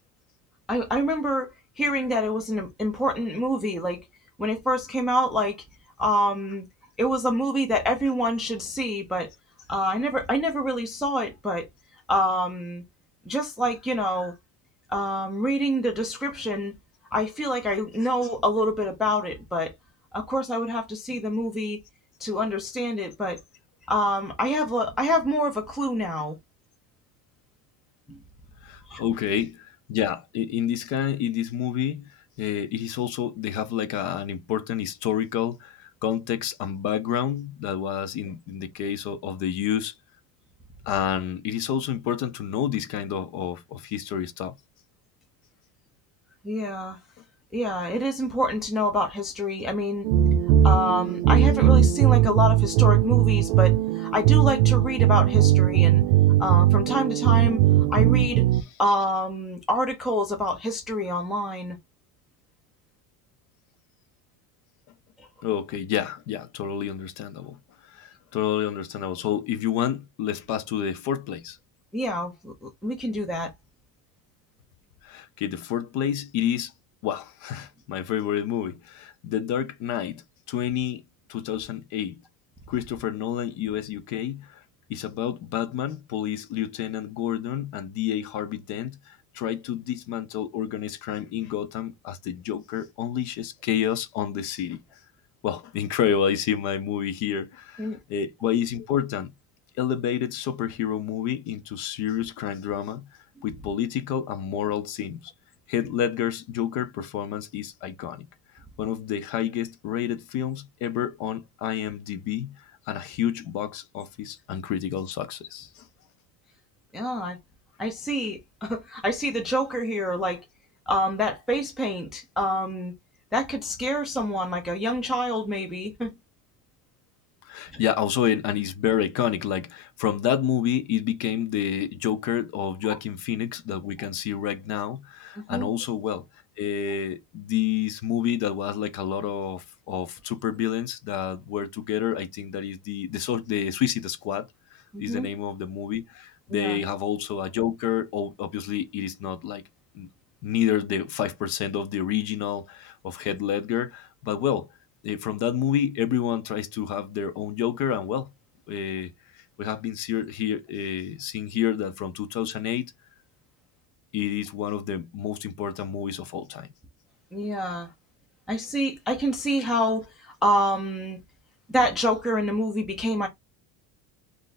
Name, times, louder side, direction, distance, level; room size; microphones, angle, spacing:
voice 1, 0.7-1.5 1.8-4.0 4.4-5.6 6.0-6.6 7.0-9.3 9.7-11.7 12.1-12.8 13.3-14.3 14.9-16.7 17.1-19.7 20.1-21.8 22.2-23.4 23.9-26.4 28.1-28.2 28.9-29.0 46.4-47.0 47.5-50.1 50.6-56.0 56.4-57.6 57.9-58.4 58.8-61.8 65.2-65.3 71.9-73.5 97.8-98.0 116.9-117.4 117.8-120.4 120.9-122.9 123.3-126.1 127.7-127.8 135.4-135.7 144.9-145.3 146.5-146.8 167.3-167.9 168.5-171.2 171.7-173.3, equal, ahead, 0.4 m, -26 dB
voice 2, 28.6-39.9 40.9-44.5 65.4-67.6 67.9-71.6 75.0-76.7 77.0-81.0 81.3-82.2 82.7-84.6 84.9-94.8 95.4-99.3 99.8-103.1 103.4-105.3 105.7-108.3 108.8-115.8 127.4-136.2 136.6-149.6 149.9-150.1 150.4-154.7 155.0-158.3 158.7-159.1 159.6-162.9 164.1-166.7, left 10 dB, 45° left, 0.6 m, -29 dB
sound 1, 50.0-58.6, right 12 dB, 85° right, 0.6 m, -19 dB
3.1 x 2.5 x 3.9 m
cardioid pair, 175°, 39 cm